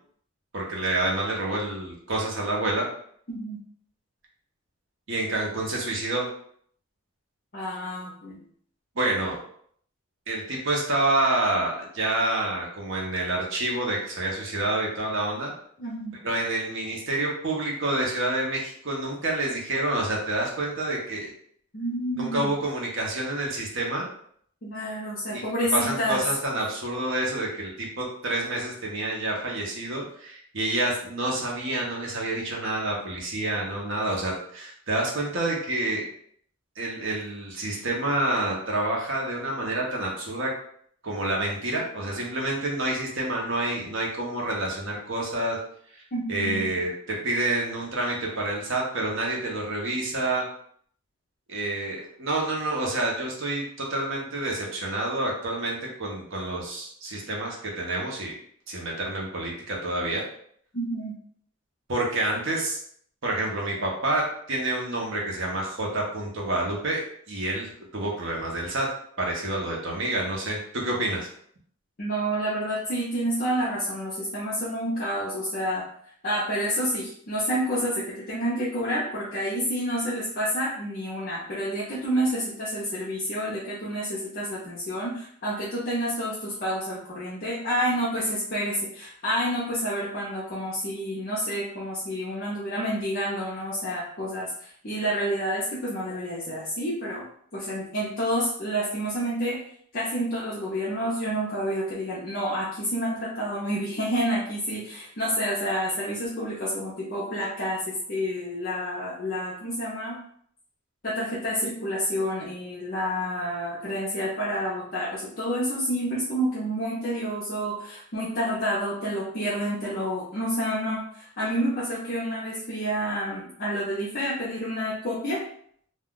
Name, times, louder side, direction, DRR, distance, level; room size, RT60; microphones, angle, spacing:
voice 1, 0.5-2.9 5.1-6.3 9.0-9.4 10.3-15.5 16.2-21.3 22.2-24.1 25.3-25.4 25.7-36.0 36.8-40.5 41.0-45.6 45.9-46.0 46.3-50.5 51.5-53.6 53.9-58.4 58.7-60.2 61.9-62.8 63.2-68.9 69.2-71.3, right 2 dB, 60° right, -2 dB, 0.8 m, -28 dB
voice 2, 3.3-3.6 7.5-8.4 15.8-16.1 21.7-22.5 24.6-26.2 46.1-46.7 60.7-61.1 72.0-75.8 76.2-97.2 97.5-99.6 99.9-110.2 111.0-125.4, equal, 40° left, -7 dB, 0.6 m, -29 dB
2.3 x 2.3 x 3.6 m, 0.63 s
head